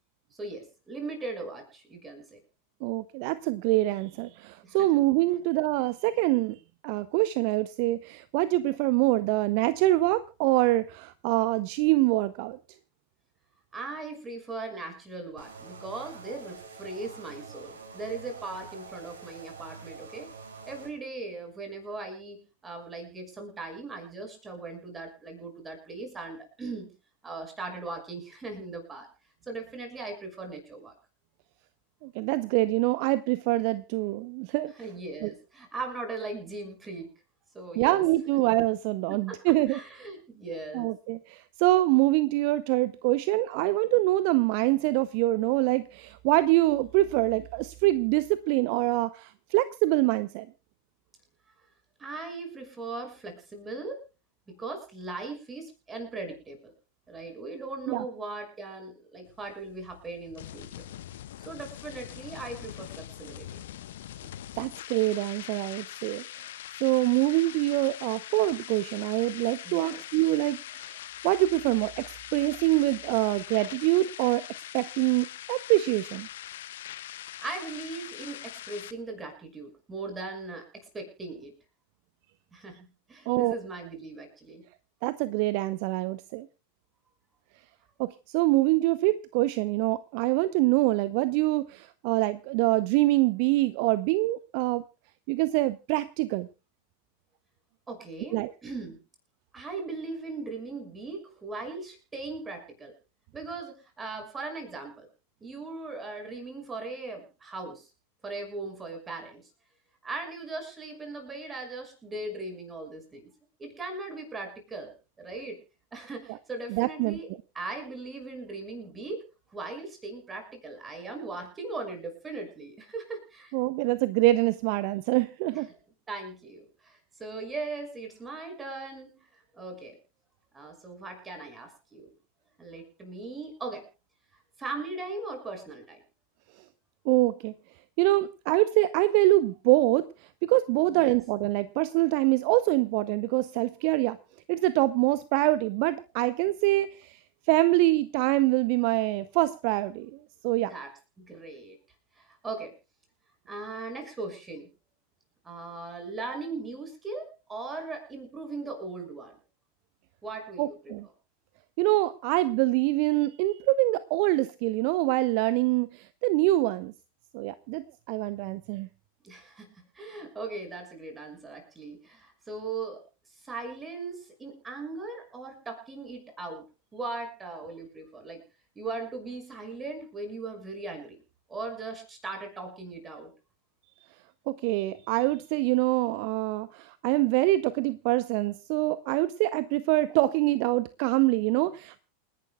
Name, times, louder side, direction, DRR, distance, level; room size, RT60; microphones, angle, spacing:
voice 1, 0.3-2.4 4.6-4.9 13.7-20.3 20.7-26.9 27.2-29.1 29.5-30.9 34.8-37.1 37.5-38.0 39.3-39.4 39.7-40.9 52.0-54.0 54.5-56.6 57.1-60.8 61.4-63.6 69.6-70.0 77.4-81.5 82.5-84.6 97.9-98.4 98.6-99.0 99.5-102.9 103.3-105.1 105.4-107.9 108.2-109.5 110.0-113.3 113.6-114.9 115.2-115.6 115.9-117.3 117.5-119.3 119.5-123.5 126.1-130.0 130.5-132.1 132.6-133.9 134.6-136.0 140.9-141.1 150.6-150.9 151.2-151.8 152.2-152.7 153.5-154.7 155.4-159.4 160.2-160.9 169.2-173.0 173.4-176.6 176.9-178.4 178.8-181.2 181.5-183.3, right 3 dB, 15° right, 5 dB, 5.9 m, -39 dB
voice 2, 2.8-6.6 6.8-12.6 32.0-34.7 35.2-35.3 37.8-39.8 40.7-50.5 57.9-58.0 64.5-66.5 66.8-71.0 71.2-74.5 74.7-76.3 83.3-83.5 85.0-86.5 88.0-94.8 95.3-96.5 98.3-98.5 116.7-117.2 123.5-125.7 137.0-137.5 138.0-144.2 144.5-150.2 150.4-150.7 160.6-161.1 161.8-166.9 167.3-168.9 184.5-192.0, right 18 dB, 45° right, 16 dB, 0.7 m, -25 dB
sound 1, 15.4-20.9, right 4 dB, 65° right, 4.4 m, -46 dB
sound 2, 59.3-78.9, left 12 dB, 55° left, 1.1 m, -43 dB
28.5 x 11.0 x 2.3 m, 0.30 s
figure-of-eight pair, 90°, 0 cm